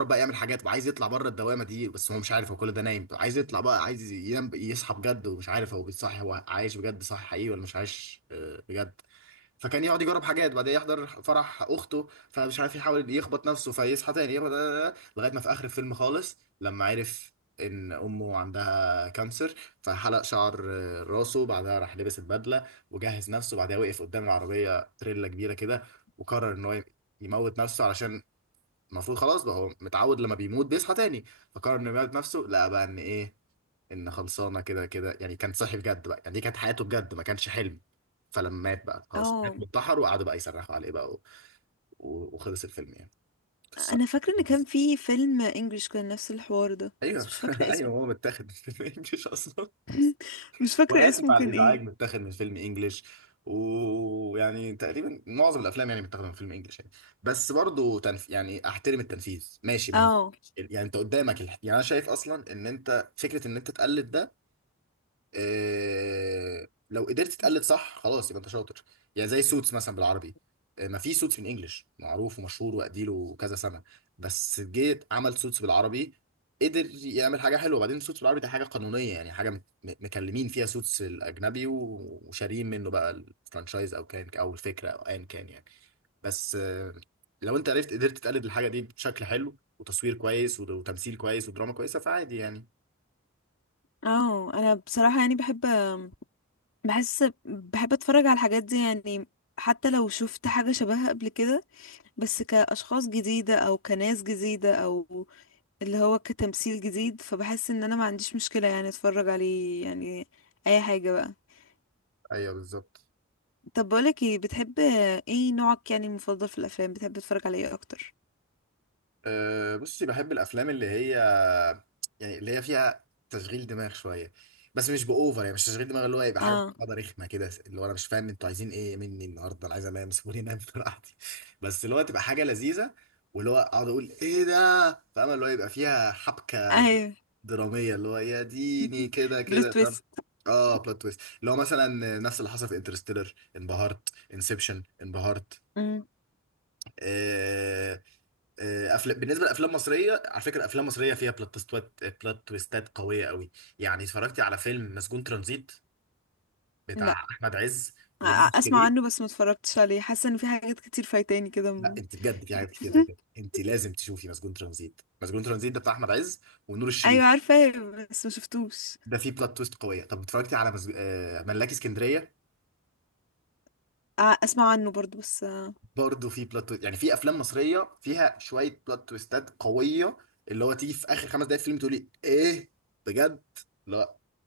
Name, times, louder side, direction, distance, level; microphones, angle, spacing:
voice 1, 0.0-8.9 9.6-16.3 16.6-17.3 17.6-25.9 26.3-26.9 27.2-28.2 28.9-31.3 31.6-33.3 33.9-37.8 38.3-41.4 42.0-43.0 43.7-44.0 47.0-49.7 50.9-53.2 53.5-56.8 57.2-60.1 60.6-64.3 65.3-68.7 69.2-70.3 70.8-73.8 74.2-76.1 76.6-83.3 83.5-85.6 86.2-87.0 87.4-89.6 89.9-92.7 112.3-112.8 119.2-121.8 122.2-123.0 123.3-124.3 124.7-132.9 133.3-136.9 137.4-139.9 140.5-144.0 144.3-145.4 147.0-148.0 148.6-155.6 156.9-157.9 158.2-158.9 161.8-162.9 163.4-164.9 165.2-166.4 166.7-167.2 169.1-172.3 176.0-180.2 180.5-182.7 183.1-183.4 183.9-184.2, right 3 dB, 80° right, 3.5 m, -29 dB
voice 2, 39.1-39.6 43.8-46.9 47.6-47.7 49.9-51.8 59.9-60.3 94.0-96.1 96.8-99.2 99.6-105.2 105.8-110.2 110.7-111.3 113.8-118.1 126.4-126.7 136.7-137.1 138.8-138.9 139.5-139.9 145.8-146.0 157.0-157.2 158.2-162.0 162.9-163.1 167.0-168.9 174.2-175.7, left 4 dB, 80° left, 2.2 m, -25 dB
head